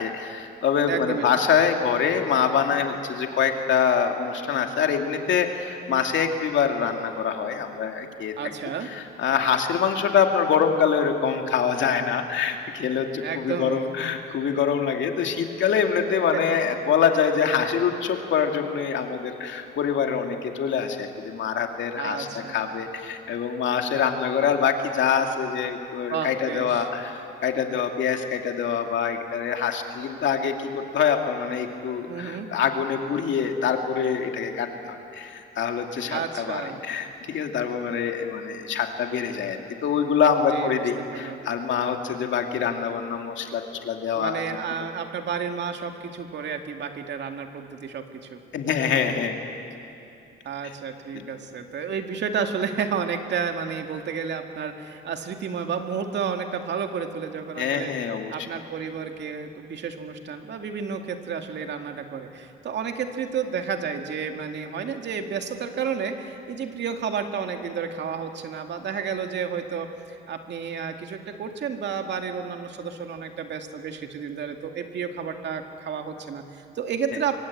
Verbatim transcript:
তবে মানে বাসায় ঘরে মা বানায় হচ্ছে যে কয়েকটা অনুষ্ঠান আছে। আর এমনিতে মাসে এক দুই বার রান্না করা হয়। আমরা খেয়ে থাকি। আচ্ছা। আ হাঁসের মাংসটা আপনার গরমকালে ওরকম খাওয়া যায় না। খেলে হচ্ছে খুবই একদম। গরম খুবই গরম লাগে। তো শীতকালে এমনিতে মানে বলা যায় যে হাঁসের উৎসব করার জন্যই আমাদের পরিবারের অনেকে চলে আসে আরকি যে মার হাতের হাঁসটা আচ্ছা। খাবে এবং মা আসে রান্না করে আর বাকি যা আছে যে ক বাহ! কাইটা বেশ। দেওয়া কাইটা দেওয়া, পেঁয়াজ কাইটা দেওয়া বা এটারে হাঁসকে কিন্তু আগে কি করতে হয় আপনার মানে একটু হু, হু। আগুনে পুড়িয়ে তারপরে এটাকে কাটতে হয়। তাহলে হচ্ছে স্বাদটা আচ্ছা। বাড়ে। ঠিক আছে? তারপর মানে মানে স্বাদটা বেড়ে যায় আরকি। তো ওইগুলা আমরা জি, করে দেই। বুঝতে পারলাম। আর মা হচ্ছে যে বাকি রান্না-বান্না মসলা-টসলা দেওয়া মানে আ যেগুলো আপনার বাড়ির মা সবকিছু করে আরকি বাকিটা রান্নার পদ্ধতি সবকিছু। হ্যাঁ, হ্যাঁ, হ্যাঁ। আচ্ছা ঠিক আছে। তো এই বিষয়টা আসলে অনেকটা মানে বলতে গেলে আপনার আ স্মৃতিময় বা মুহূর্ত অনেকটা ভালো করে তোলে যখন হ্যাঁ, আসলে হ্যাঁ, অবশ্যই। আপনার পরিবারকে বিশেষ অনুষ্ঠান বা বিভিন্ন ক্ষেত্রে আসলে এই রান্নাটা করে। তো অনেক ক্ষেত্রেই তো দেখা যায় যে মানে হয় না যে ব্যস্ততার কারণে এই যে প্রিয় খাবারটা অনেকদিন ধরে খাওয়া হচ্ছে না বা দেখা গেল যে হয়তো আপনি আ কিছু একটা করছেন বা বাড়ির অন্যান্য সদস্যরা অনেকটা ব্যস্ত বেশ কিছুদিন ধরে। তো এই প্রিয় খাবারটা খাওয়া হচ্ছে না। তো এক্ষেত্রে হ্যাঁ। আপ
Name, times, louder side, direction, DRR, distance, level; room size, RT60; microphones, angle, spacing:
voice 1, 0.0-8.3 8.8-44.4 44.8-44.9 48.5-49.4 50.6-50.7 51.1-51.3 57.6-58.3, left 7 dB, 70° left, 4 dB, 2.4 m, -25 dB
voice 2, 0.9-1.3 8.4-8.9 13.2-13.8 16.3-16.4 22.0-22.7 26.1-26.9 32.1-32.5 36.1-36.8 40.5-41.4 44.1-48.4 50.4-57.9 58.3-77.3, right 6 dB, 60° right, 5 dB, 2.2 m, -31 dB
24.0 x 23.5 x 8.6 m, 2.7 s
cardioid pair, 90°, 20 cm